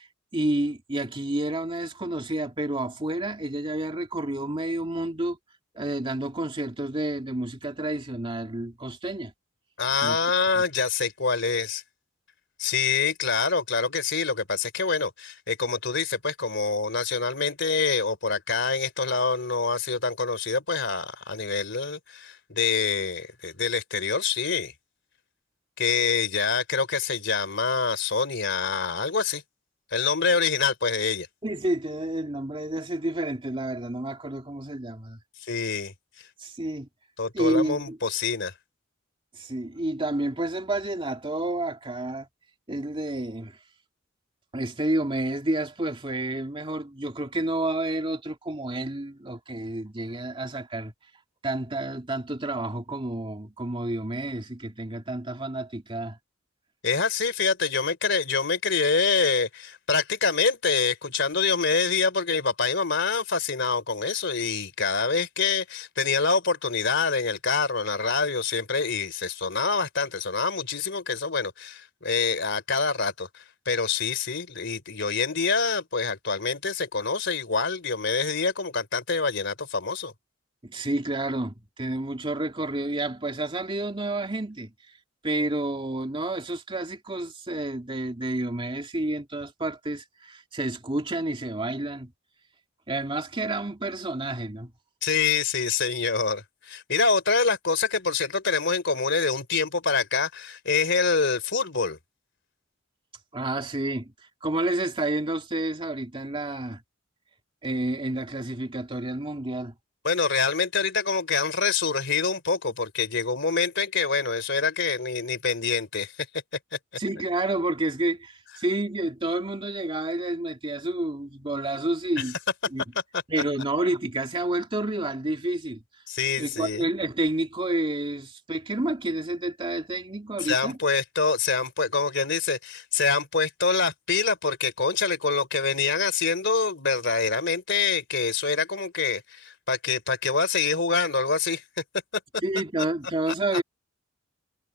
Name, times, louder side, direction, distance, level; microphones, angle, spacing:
voice 1, 0.0-5.4 5.7-9.3 10.0-10.2 31.4-35.2 36.4-36.9 37.3-38.0 39.3-42.3 42.7-43.6 44.5-50.9 51.4-56.2 80.6-85.0 85.2-92.1 92.9-94.7 103.3-106.8 107.6-109.7 117.0-122.4 122.7-122.8 123.3-125.8 126.4-130.8 142.4-143.6, right 1 dB, 25° right, 2.4 m, -29 dB
voice 2, 9.8-11.8 12.6-24.7 25.8-29.4 29.9-31.3 35.4-35.9 37.2-38.5 56.8-80.1 95.0-102.0 110.0-116.1 123.1-123.2 126.1-126.8 130.4-141.6 143.5-143.6, left 5 dB, 60° left, 3.4 m, -26 dB
head